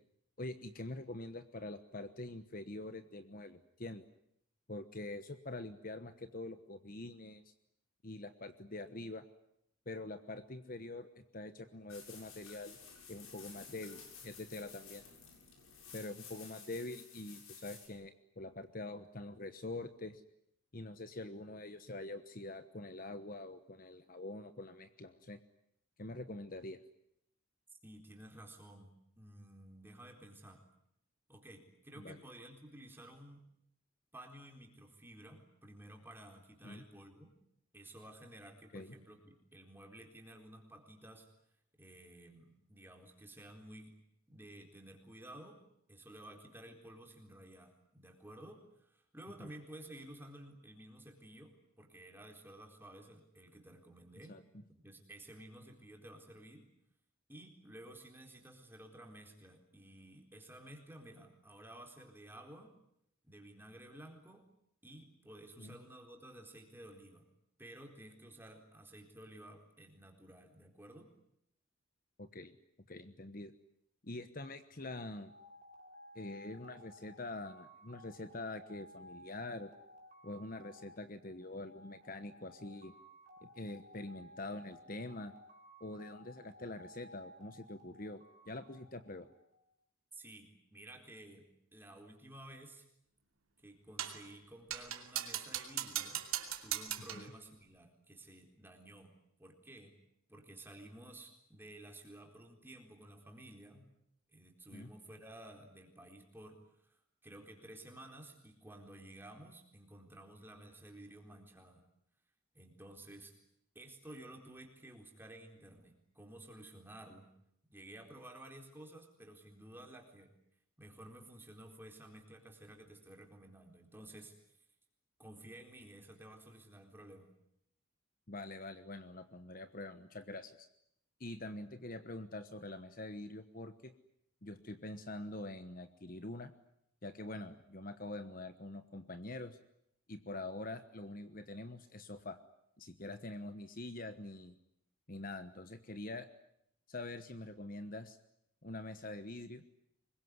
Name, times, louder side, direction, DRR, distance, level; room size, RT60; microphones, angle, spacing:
voice 1, 0.4-4.1 4.7-7.4 8.0-9.2 9.9-12.8 13.1-15.0 15.9-20.2 20.7-25.4 26.0-26.8 32.0-32.2 36.6-36.8 38.7-38.9 49.4-49.5 54.3-54.6 65.6-65.8 72.2-72.5 72.9-73.5 74.0-75.3 76.1-79.7 80.2-82.9 83.4-85.3 85.8-89.3 97.1-97.3 104.7-104.9 128.3-130.7 131.2-133.9 134.4-136.5 137.0-139.6 140.1-142.4 142.8-144.5 145.1-146.3 146.9-148.2 148.6-149.6, left 2 dB, 40° left, 10 dB, 1.1 m, -45 dB
sound 1, 11.9-17.9, left 6 dB, 75° left, 7.6 m, -53 dB
voice 2, 27.8-30.7 31.3-33.4 34.1-37.3 37.7-41.3 41.8-44.0 44.3-45.6 45.9-54.4 54.7-56.7 57.3-62.7 63.2-64.5 64.8-67.3 67.6-71.1 90.1-91.5 91.7-92.8 93.6-96.2 96.6-100.0 100.3-103.8 104.3-111.8 112.5-113.3 113.7-117.3 117.7-120.3 120.8-124.3 125.2-127.3, right 1 dB, 10° right, 2 dB, 4.1 m, -54 dB
sound 2, 75.2-89.7, equal, 35° right, 3.7 m, -57 dB
sound 3, 94.0-94.3 94.7-97.3, right 11 dB, 75° right, 2.7 m, -39 dB
25.5 x 22.0 x 9.6 m, 0.75 s
head